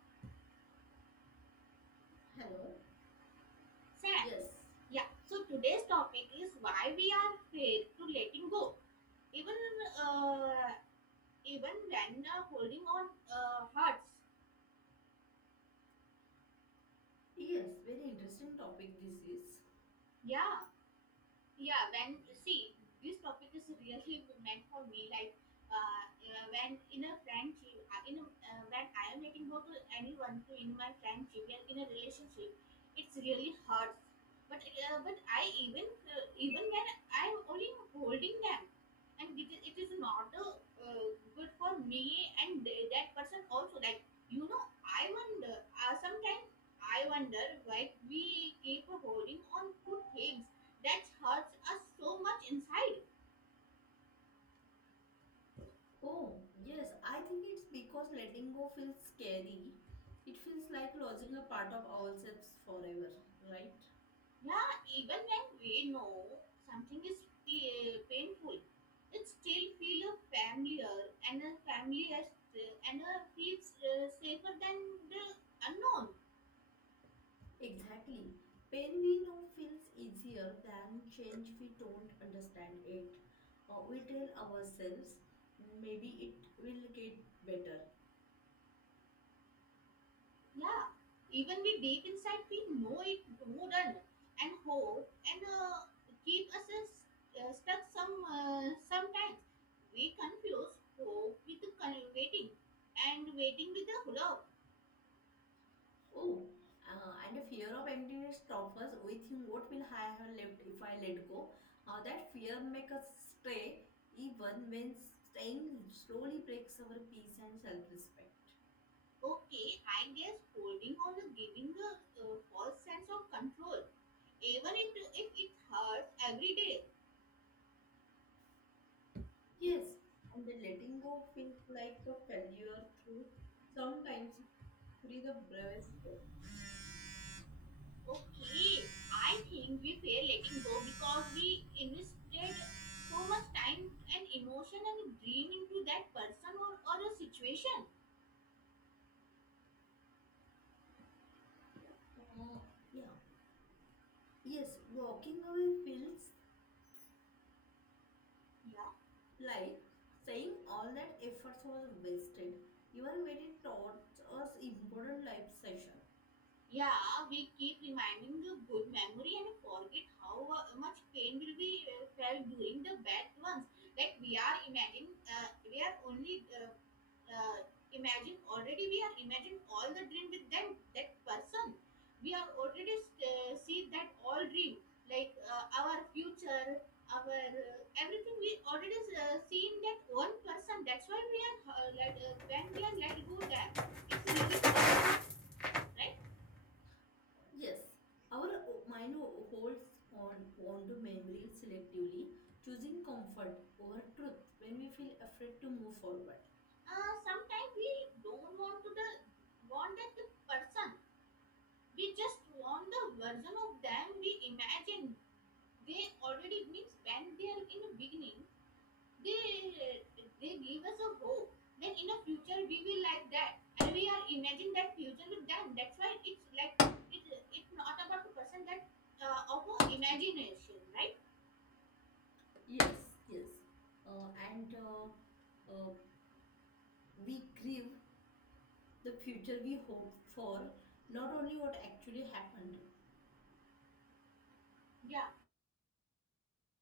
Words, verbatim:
Hello. Sad. Yes. Yeah. So today's topic is why we are afraid to letting go. Even uh, even when uh, holding on uh, hurts. Yes, very interesting topic this is. Yeah. Yeah. When see this topic is really meant for me. Like uh, uh, when in a friendship, uh, in a, uh, when I am letting go to anyone to in my friendship and in a relationship, it's really hurts. But uh, but I even uh, even when I'm only holding them, and it is, it is not uh, uh, good for me and th- that person also. Like you know, I wonder. Uh, sometimes I wonder why we keep holding on to things that hurts us so much inside. Oh, yes, I think it's because letting go feels scary. It feels like losing a part of ourselves forever, right? Yeah, even when we know something is pa- painful, it still feels familiar and a familiar st- and a feels uh, safer than the unknown. Exactly. Pain we know feels easier than change we don't understand it. Uh, we tell ourselves maybe it will get better. Yeah, even we deep inside we know it wouldn't, and hope and uh, keep us uh, stuck some uh, sometimes. We confuse hope with the con- waiting and waiting with the love. Oh, uh, and the fear of emptiness stops us. We think what will I have left if I let go? Uh, that fear makes us stay even when staying slowly breaks our peace and self-respect. Okay, I guess holding on to giving the uh, false sense of control, even if, if it hurts every day. Yes, and the letting go feels like a failure through sometimes through the bravest step. Okay, I think we fear letting go because we invested so much time and emotion and dream into that person or, or a situation. Uh, yeah. Yes, walking away feels Yeah. like saying all that efforts was wasted, even when it taught us important life session. Yeah, we keep reminding the good memory and forget how uh, much pain will be uh, felt during the bad ones. Like we are imagining, uh, we are only uh, uh, imagine already. We are imagining all the dream with them that person. We are already uh, see that all dream like uh, our future, our uh, everything. We already uh, seen that one person. That's why we are uh, let uh, when we are let go them. It's really hurt, right? Yes, our o- mind ho- holds on, on to memory selectively, choosing comfort over truth when we feel afraid to move forward. Uh, sometimes we don't want to the want that the person. We just want the version of them we imagine. They already means when they are in the beginning, they they give us a hope. Then in the future we will like that, and we are imagining that future with them. That's why it's like it it's not about the person that uh, of our imagination, right? Yes, yes. Uh, and uh, uh, we grieve the future we hope for, not only what actually happened. Yeah.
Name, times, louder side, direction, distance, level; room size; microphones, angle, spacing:
voice 1, 2.3-2.9 4.2-4.5 17.4-19.6 49.9-50.3 56.0-59.9 60.3-63.9 77.6-85.2 85.6-87.9 106.1-113.2 113.4-118.3 129.6-130.0 130.3-133.4 133.7-134.4 135.0-136.2 152.2-153.3 154.4-156.3 159.4-160.0 160.2-166.1 196.9-197.0 197.5-198.0 198.3-206.4 232.6-233.6 234.0-235.3 235.7-236.1 237.2-238.1 239.0-243.0, left 1 dB, 45° left, 1.1 m, -47 dB
voice 2, 4.9-8.7 9.3-10.8 11.5-14.0 20.2-20.6 21.6-22.2 22.5-22.7 23.0-23.3 23.8-24.2 24.4-25.3 25.7-32.1 32.4-32.5 33.2-33.9 34.5-38.6 39.2-44.0 44.3-46.4 46.8-50.4 50.8-53.0 64.4-66.4 66.7-67.1 67.5-68.6 69.5-72.2 72.5-73.6 73.8-75.3 75.6-76.1 90.6-90.9 91.3-93.1 93.4-94.0 94.4-95.8 96.3-96.8 97.3-99.3 99.9-100.7 101.0-102.5 103.0-104.4 119.2-123.8 124.4-125.4 125.7-126.8 138.1-138.8 139.1-142.0 142.3-142.7 143.1-147.8 158.7-158.9 166.7-169.9 170.2-173.6 174.0-176.7 177.3-177.6 177.9-181.7 182.2-184.8 185.1-186.8 187.1-193.7 194.2-194.9 196.0-196.1 206.9-209.2 209.7-210.1 210.5-210.9 212.0-215.1 215.9-218.3 219.2-220.0 220.4-221.4 221.8-226.2 226.5-226.7 227.3-227.4 227.8-228.8 229.2-230.5 230.9-231.1 245.0-245.3, right 3 dB, 45° right, 0.6 m, -41 dB
Telephone, 135.6-144.1, right 3 dB, 60° right, 0.9 m, -52 dB
sound 1, 192.0-196.4, equal, 5° left, 0.7 m, -35 dB
sound 2, 223.8-224.7 226.8-227.7 227.9-228.0 229.8-230.6 232.8-233.5 234.2-234.3, left 4 dB, 75° left, 0.7 m, -36 dB
2.7 x 2.6 x 2.3 m
head